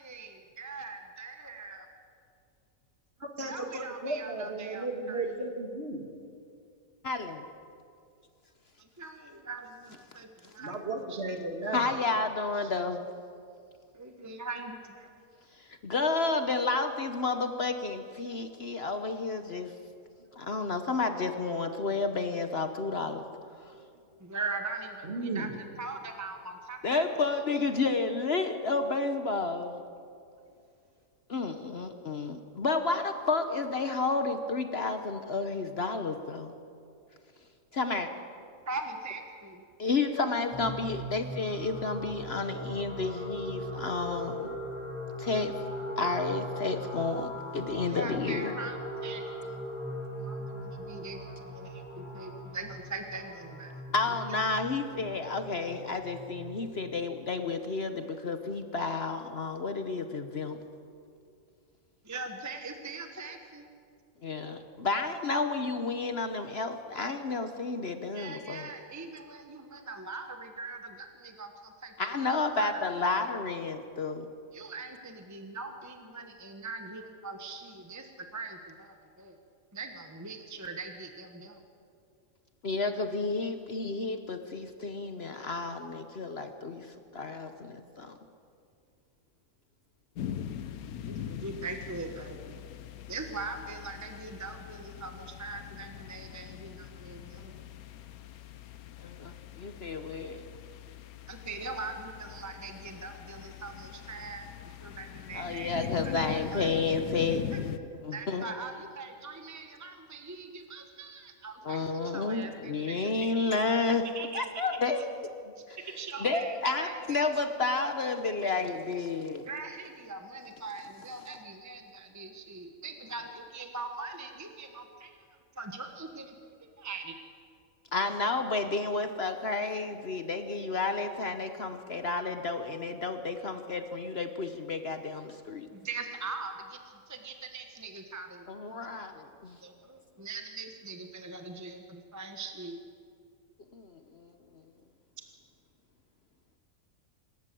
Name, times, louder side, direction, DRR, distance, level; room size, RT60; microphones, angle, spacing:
voice 1, 0.0-1.9 3.4-5.2 8.8-10.7 11.1-11.2 12.6-12.7 13.9-15.1 24.2-25.5 25.8-27.0 38.7-39.6 47.8-49.6 50.2-53.8 62.0-63.7 68.1-71.9 72.3-72.8 74.5-79.3 79.7-81.6 91.1-92.6 93.1-97.6 101.3-104.5 104.8-105.7 106.0-106.7 108.1-113.4 114.1-114.4 115.9-117.3 118.4-118.5 119.4-125.2 125.6-126.4 126.6-127.2 135.7-136.8 137.1-138.5 139.6-142.8, right 3 dB, 15° right, 5 dB, 1.1 m, -41 dB
voice 2, 3.2-6.1 10.6-11.9 25.0-25.5, right 2 dB, 45° right, 4 dB, 2.2 m, -35 dB
voice 3, 7.0-7.4 11.7-13.1 15.5-19.7 20.3-23.2 23.7-23.8 26.8-29.8 31.3-36.5 37.7-38.1 39.8-44.6 45.2-45.5 46.0-48.6 53.9-60.6 64.2-68.7 72.0-74.3 82.6-88.2 99.0-100.5 105.3-108.5 111.6-114.1 114.3-115.3 115.7-115.8 116.2-119.4 127.9-135.7 138.5-139.6 143.7-144.3, left 3 dB, 50° left, 7 dB, 1.1 m, -31 dB
sound 1, 40.5-56.9, equal, 10° left, 5.5 m, -40 dB
sound 2, 90.2-107.8, left 9 dB, 80° left, 1.2 m, -41 dB
26.0 x 13.5 x 7.7 m, 2.4 s
omnidirectional pair, 1.5 m